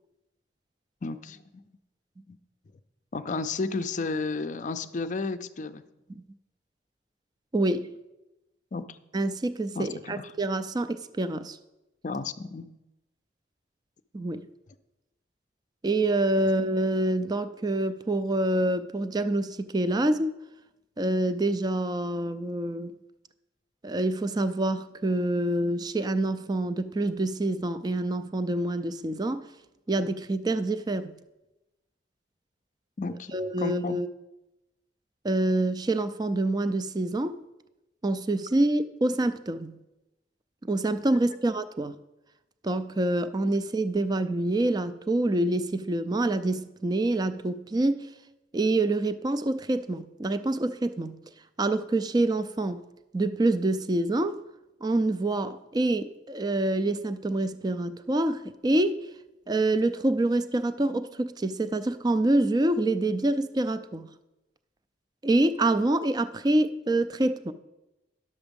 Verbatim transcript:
Ok. Donc, un cycle, c'est inspirer, expirer. Oui. Ok. Un cycle, c'est aspiration, expiration. Expiration. Oui. Et euh, donc, euh, pour, euh, pour diagnostiquer l'asthme, euh, déjà, euh, euh, il faut savoir que chez un enfant de plus de six ans et un enfant de moins de six ans, il y a des critères différents. Okay. Euh, euh, chez l'enfant de moins de six ans, on se fie aux symptômes, aux symptômes respiratoires. Donc, euh, on essaie d'évaluer la toux, le, les sifflements, la dyspnée, l'atopie et la réponse au traitement. La réponse au traitement. Alors que chez l'enfant de plus de six ans, on voit et euh, les symptômes respiratoires et euh, le trouble respiratoire obstructif, c'est-à-dire qu'on mesure les débits respiratoires et avant et après euh, traitement.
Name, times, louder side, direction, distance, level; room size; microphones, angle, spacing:
voice 1, 1.0-1.6 2.3-2.4 3.1-5.8 8.7-9.0 9.7-10.3 12.0-12.8 16.4-16.5 33.0-34.0, left 3 dB, 45° left, 0.5 m, -33 dB
voice 2, 7.5-7.9 9.1-11.6 14.1-14.4 15.8-20.3 21.0-22.9 23.8-29.4 29.9-31.1 33.3-34.1 35.2-37.3 38.0-39.8 40.6-42.0 42.6-48.1 48.5-51.2 51.6-52.8 53.1-54.4 54.8-59.0 59.5-64.1 65.2-67.5, right 2 dB, 25° right, 0.4 m, -26 dB
11.0 x 7.0 x 5.2 m
head